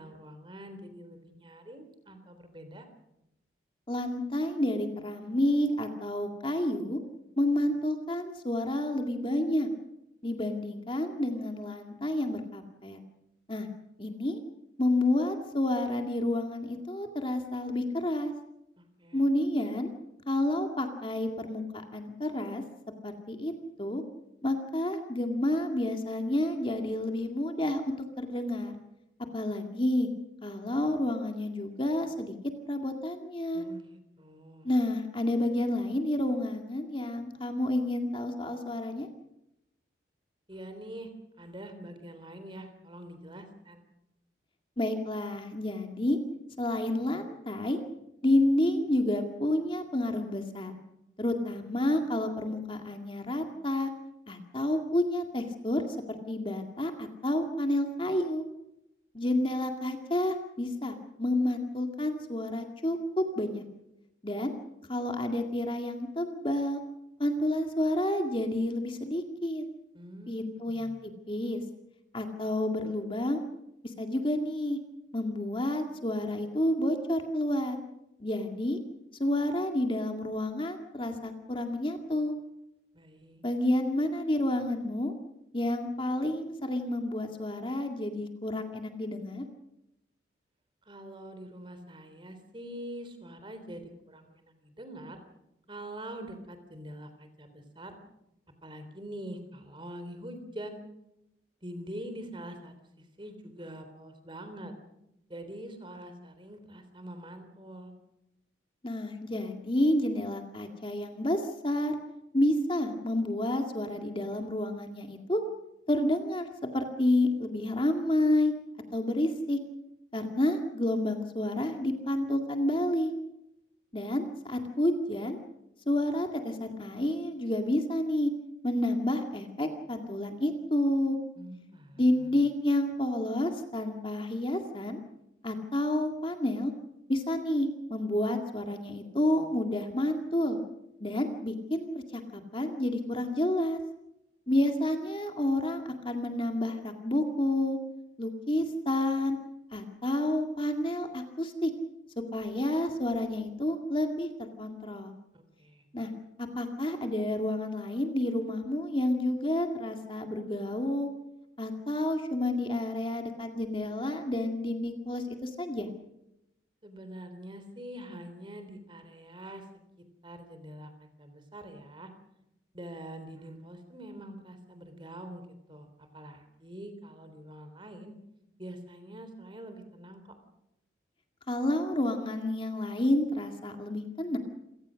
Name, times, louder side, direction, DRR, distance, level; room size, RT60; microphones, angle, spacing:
voice 1, 0.0-2.9 18.8-19.3 33.5-34.7 40.5-41.1 41.4-43.8 69.9-71.0 82.9-83.4 90.9-95.2 95.7-98.0 98.6-100.8 101.6-104.7 105.3-107.9 131.4-132.4 155.3-155.8 166.8-169.7 170.2-172.1 172.7-175.4 175.7-175.9 176.1-178.1 178.6-180.4, right 1 dB, 25° right, 8 dB, 3.5 m, -45 dB
voice 2, 3.9-7.0 7.4-9.7 10.2-13.0 13.5-13.7 14.0-14.4 14.8-18.3 19.1-19.9 20.3-21.6 21.9-22.6 23.0-24.0 24.4-28.7 29.3-30.1 30.4-32.3 32.7-33.6 34.6-39.1 44.8-46.2 46.6-47.8 48.2-50.7 51.2-53.9 54.3-55.8 56.1-58.4 59.1-63.6 64.2-64.5 64.9-66.8 67.2-69.6 70.3-71.6 72.1-73.4 73.8-74.8 75.1-77.8 78.2-78.8 79.2-82.4 83.4-85.1 85.5-89.4 108.8-112.0 112.3-115.4 115.9-118.5 118.9-119.6 120.1-123.1 123.9-125.4 125.9-128.3 128.6-131.2 132.0-135.0 135.4-136.7 137.1-140.6 141.0-143.8 144.5-147.8 148.2-149.4 149.7-151.7 152.3-155.1 155.9-156.1 156.4-161.1 161.6-165.9 181.5-184.4, left 1 dB, 30° left, 5 dB, 2.1 m, -30 dB
28.5 x 18.0 x 6.4 m, 0.86 s
head